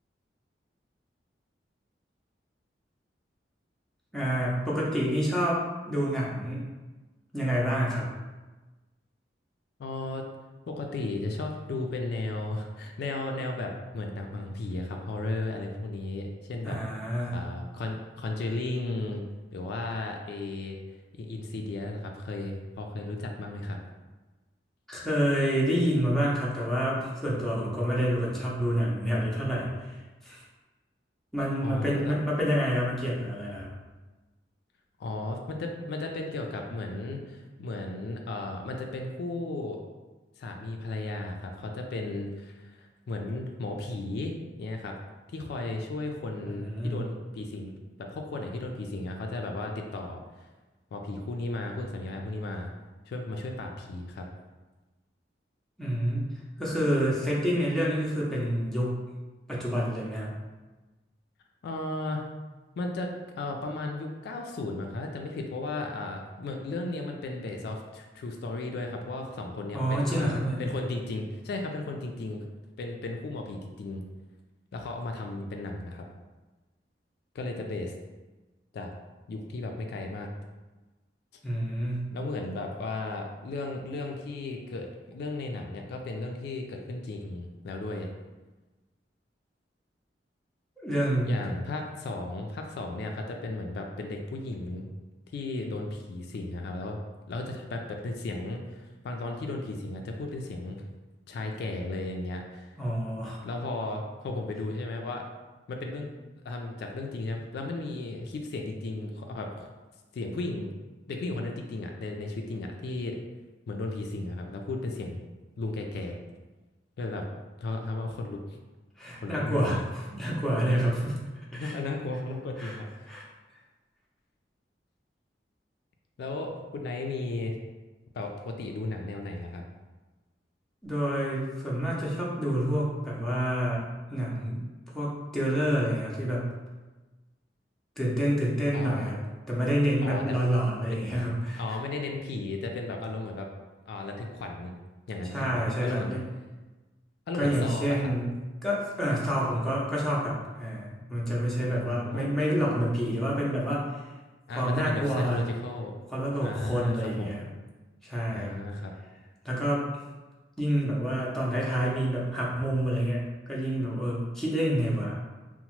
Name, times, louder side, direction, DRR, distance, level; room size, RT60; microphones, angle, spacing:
voice 1, 4.1-6.6 7.3-8.1 16.6-17.3 24.9-29.7 30.2-30.4 31.3-33.7 46.6-47.0 55.8-56.3 56.6-59.0 59.5-60.3 69.7-70.6 81.4-82.1 90.8-91.3 102.8-103.4 119.0-121.1 121.5-121.8 122.6-122.8 123.1-123.3 130.8-133.9 134.1-134.6 134.9-136.5 138.0-139.2 139.5-141.6 145.3-146.2 147.3-148.3 148.6-154.0 154.6-155.4 156.1-157.5 158.0-158.5 159.4-159.8 160.6-163.2 163.5-165.2, equal, ahead, -6 dB, 0.5 m, -28 dB
voice 2, 9.8-10.3 10.7-16.8 17.2-19.2 19.5-20.8 21.2-23.8 31.6-32.1 35.0-39.8 40.4-45.0 45.3-50.5 50.9-52.7 53.1-54.3 61.6-62.2 62.8-72.5 72.8-74.1 74.7-76.1 77.3-77.9 78.7-78.9 79.3-80.3 82.1-88.1 91.2-94.9 95.3-97.0 97.3-100.8 101.3-102.8 103.4-105.2 105.7-106.1 106.4-109.7 110.1-110.7 111.1-113.2 113.7-115.2 115.6-116.2 117.0-117.2 117.6-118.6 119.2-119.8 121.5-123.1 126.2-127.5 128.1-129.6 138.7-139.1 140.0-140.4 140.9-141.0 141.6-143.5 143.9-144.8 145.1-146.1 147.3-148.1 151.6-152.3 154.5-155.9 156.4-157.3 158.3-158.9, left 2 dB, 65° left, 3 dB, 0.3 m, -35 dB
2.8 x 2.0 x 3.0 m, 1.2 s
head